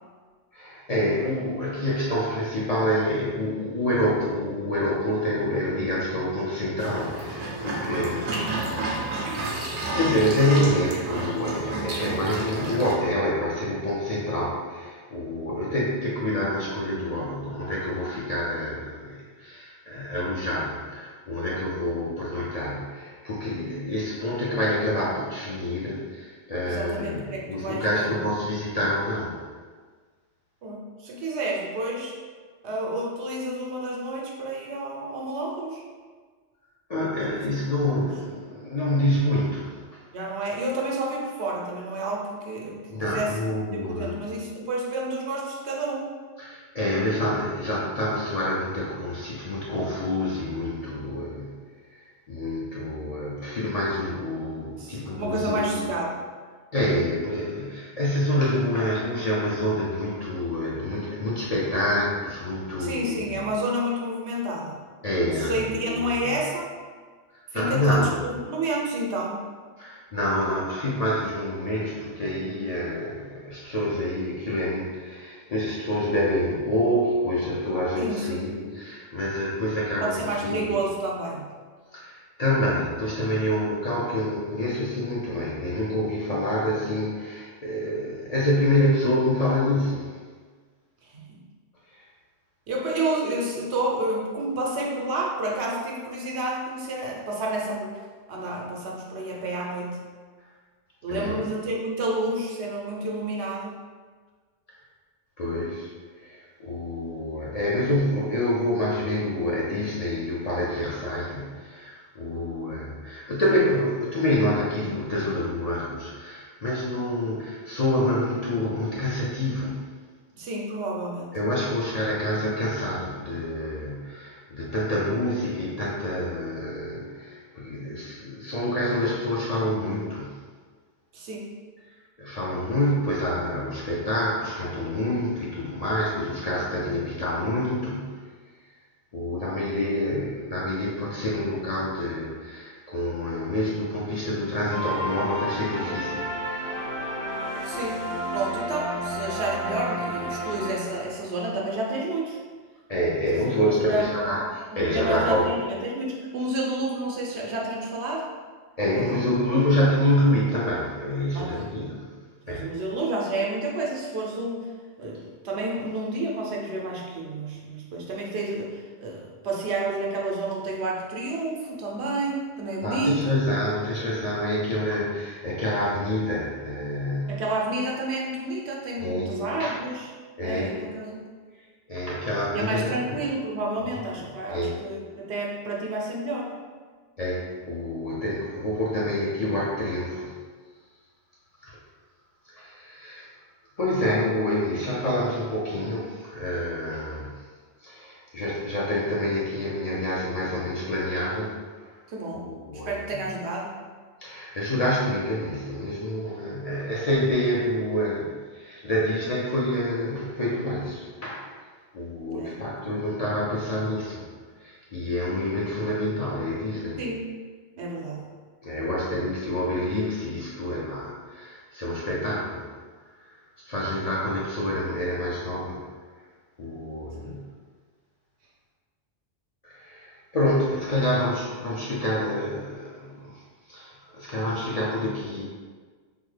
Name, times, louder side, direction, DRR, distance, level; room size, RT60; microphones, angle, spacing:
voice 1, 0.5-9.2 9.6-29.3 36.9-40.0 42.9-44.3 46.4-51.6 51.9-55.9 56.7-63.4 65.0-66.4 67.5-68.2 69.8-80.8 81.9-90.1 101.1-101.3 105.4-105.9 106.2-119.9 121.3-130.4 132.2-138.2 139.1-146.3 152.9-154.4 154.8-155.4 158.8-162.2 162.5-162.7 172.8-177.4 179.0-179.3 179.6-179.7 180.4-180.7 181.9-183.2 184.5-184.8 187.2-190.4 191.6-191.8 192.6-193.3 193.8-197.4 197.8-201.6 202.3-203.2 204.2-211.5 211.9-214.3 214.6-217.0 218.6-222.6 223.6-225.8 226.6-227.5 229.6-233.4 233.7-235.4, left 1 dB, 45° left, -6 dB, 0.5 m, -27 dB
sound 1, 6.8-12.9, right 2 dB, 60° right, 0.7 m, -30 dB
voice 2, 26.7-28.2 30.6-32.1 32.6-35.8 37.4-37.5 37.9-38.2 40.1-46.1 54.8-56.2 62.8-64.8 65.3-66.7 67.5-69.4 78.0-78.6 80.0-81.5 91.0-91.4 92.7-100.0 101.0-103.8 120.4-121.3 131.1-131.5 147.6-148.0 148.3-152.4 153.4-154.4 154.7-158.3 159.0-159.2 161.3-161.7 162.4-164.7 165.0-173.4 177.3-180.1 180.4-181.3 182.5-186.5 202.1-202.5 202.9-203.7 212.4-212.6 217.0-217.3 217.8-218.3 227.2-227.3, right 1 dB, 85° right, -2 dB, 0.9 m, -30 dB
sound 2, 144.7-151.3, equal, 80° left, 1.6 m, -31 dB
3.5 x 2.1 x 3.2 m, 1.5 s
omnidirectional pair, 1.1 m